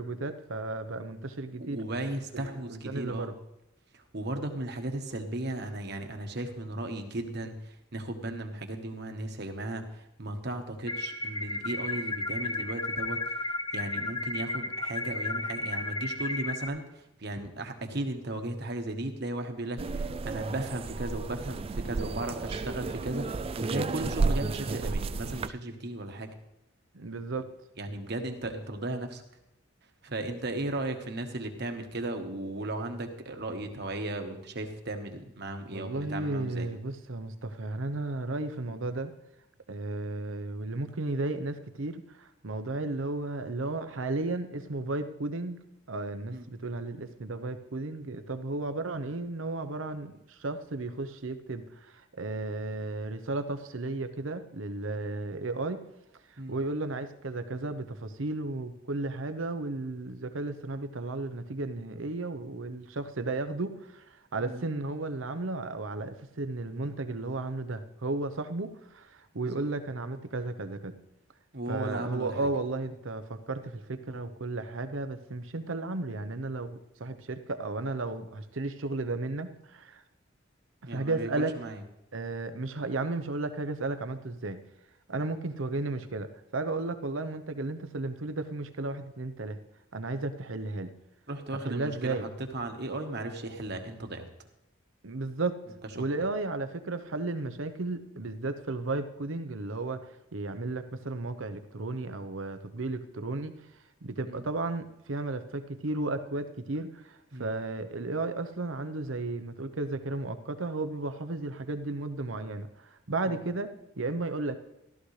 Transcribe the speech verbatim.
روبوتات فبقى منتشر كتير وبقى في يستحوذ البلدان اللي كتير اه. بره. وبرضك من الحاجات السلبية، أنا يعني أنا شايف من رأيي جدا ناخد بالنا من الحاجات دي ونوعي الناس. يا جماعة ما تعتقدش إن ال إيه آي اللي بيتعمل دلوقتي دوت يعني ممكن ياخد حاجة أو يعمل حاجة. يعني ما تجيش تقول لي مثلا، يعني أح- أكيد أنت واجهت حاجة زي دي، تلاقي واحد بيقول لك أنا بفهم في كذا وبفهم في كذا وبعرف أشتغل في كذا، وتلاقي كل شغل جاي من شات جي- مثلا من شات جي بي تي ولا حاجة. بالظبط. يعني بجد أنت أنت بتضيع نفسك. فانت ايه رأيك في الناس اللي بتعمل كده؟ ولو عندك رأي توعية وانت شايف تعمل معاهم ايه او بتتعامل معاهم ازاي؟ والله بص يا مصطفى، يعني انا رايي في الموضوع ده آه واللي ممكن يضايق ناس كتير، موضوع اللي هو اللي هو حاليا اسمه فايب كودينج. اه الناس مم. بتقول عليه الاسم ده فايب كودينج. طب هو عبارة عن ايه؟ ان هو عبارة عن شخص بيخش يكتب آه رسالة تفصيلية كده لل إيه آي، مم. ويقول له انا عايز كذا كذا بتفاصيل وكل حاجة، والذكاء الاصطناعي بيطلع له النتيجة النهائية، والشخص ده ياخده على اساس مم. ان هو اللي عامله، او على اساس ان المنتج اللي هو عامله ده هو صاحبه، صح. ويقول لك انا عملت كذا كذا كذا. وهو ولا عمل فهو ولا اه حاجة. والله انت فكرت في الفكرة وكل حاجة، بس مش انت اللي عامله. يعني انا لو صاحب شركة، او انا لو هشتري الشغل ده منك، يعني ما فهاجي بياكلش اسالك معايا. آه مش ه... يا عم مش هقول لك، هاجي اسالك عملته ازاي. انا ممكن تواجهني مشكله، فاجي اقول لك والله المنتج اللي انت سلمته لي ده فيه مشكله واحد اتنين تلاته، انا عايزك تحلها لي. رحت واخد هحلها المشكلة ازاي؟ حطيتها على الاي اي، معرفش يحلها، انت ضعت. بالظبط. انت والاي شكرا. اي على فكره في حل المشاكل، بالذات في الفايب كودينج، اللي هو يعمل لك مثلا موقع الكتروني او تطبيق الكتروني، بتبقى طبعا فيها ملفات كتير واكواد كتير. مم. فالاي اي اصلا عنده زي ما تقول كده ذاكره مؤقته، هو بيبقى حافظ الحاجات دي لمده معينه. بعد كده يا اما يقول لك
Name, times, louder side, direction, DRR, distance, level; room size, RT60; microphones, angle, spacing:
voice 1, 0.0-1.8 2.3-3.3 26.9-27.5 35.7-39.1 39.7-45.6 45.9-55.8 56.3-71.0 71.7-80.0 80.9-81.6 82.1-84.6 85.1-89.6 89.9-90.9 91.7-92.3 95.0-95.6 95.9-103.6 104.0-114.6, right 2 dB, 80° right, 10 dB, 0.9 m, -34 dB
voice 2, 1.6-3.3 3.9-26.4 27.8-29.2 30.0-36.7 46.3-46.4 56.4-56.6 64.4-64.6 69.4-69.6 71.5-72.5 80.9-81.8 91.3-94.3 104.3-104.4 107.3-107.5 113.3-113.4, right 2 dB, 55° right, 5 dB, 1.3 m, -36 dB
sound 1, 10.9-16.7, left 2 dB, 25° left, 0.8 m, -33 dB
sound 2, 19.8-25.5, right 3 dB, 30° right, 0.3 m, -32 dB
14.5 x 13.0 x 3.3 m, 0.86 s
head